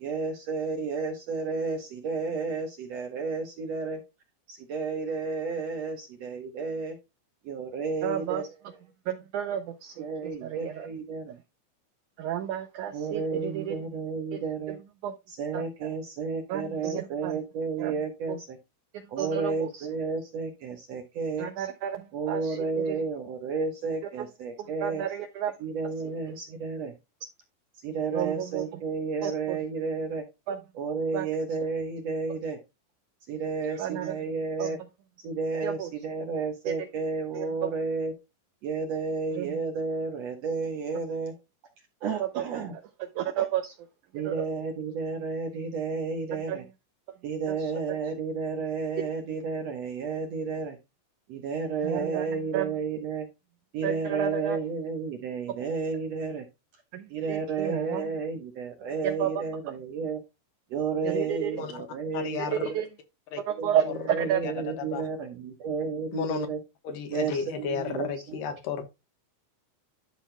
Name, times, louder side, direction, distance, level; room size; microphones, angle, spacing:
voice 1, 0.0-4.0 4.5-6.9 7.4-8.4 10.0-11.4 12.9-14.8 15.4-18.6 19.1-21.5 22.1-25.0 25.6-26.9 27.8-30.2 30.7-32.6 33.3-34.8 35.2-38.1 38.6-41.3 42.0-42.7 44.1-46.6 47.2-50.8 51.3-53.3 53.7-56.4 57.1-60.2 60.7-62.8 63.6-66.6 67.1-68.4, right 4 dB, 65° right, 1.8 m, -32 dB
voice 2, 8.0-8.5 9.1-10.9 12.2-13.8 14.3-14.4 15.0-15.1 15.5-15.6 16.5-17.3 17.8-17.9 18.3-18.4 19.2-19.9 21.4-23.0 24.8-25.5 26.0-26.1 28.1-28.6 29.2-29.6 30.5-30.6 31.1-31.3 33.8-34.2 34.6-34.7 35.6-35.9 36.7-36.8 37.3-37.5 39.3-39.6 42.2-42.6 43.1-43.7 44.2-44.5 46.5-46.6 47.5-47.7 51.8-52.2 52.5-52.7 53.8-54.6 56.9-58.1 59.0-59.4 61.0-61.6 62.4-62.9 63.5-64.4, right 10 dB, 90° right, 1.7 m, -31 dB
voice 3, 62.1-62.7 63.3-63.4 64.4-64.5 64.8-65.0 66.1-66.5 66.8-68.8, left 7 dB, 70° left, 2.7 m, -33 dB
12.0 x 6.2 x 2.2 m
omnidirectional pair, 4.3 m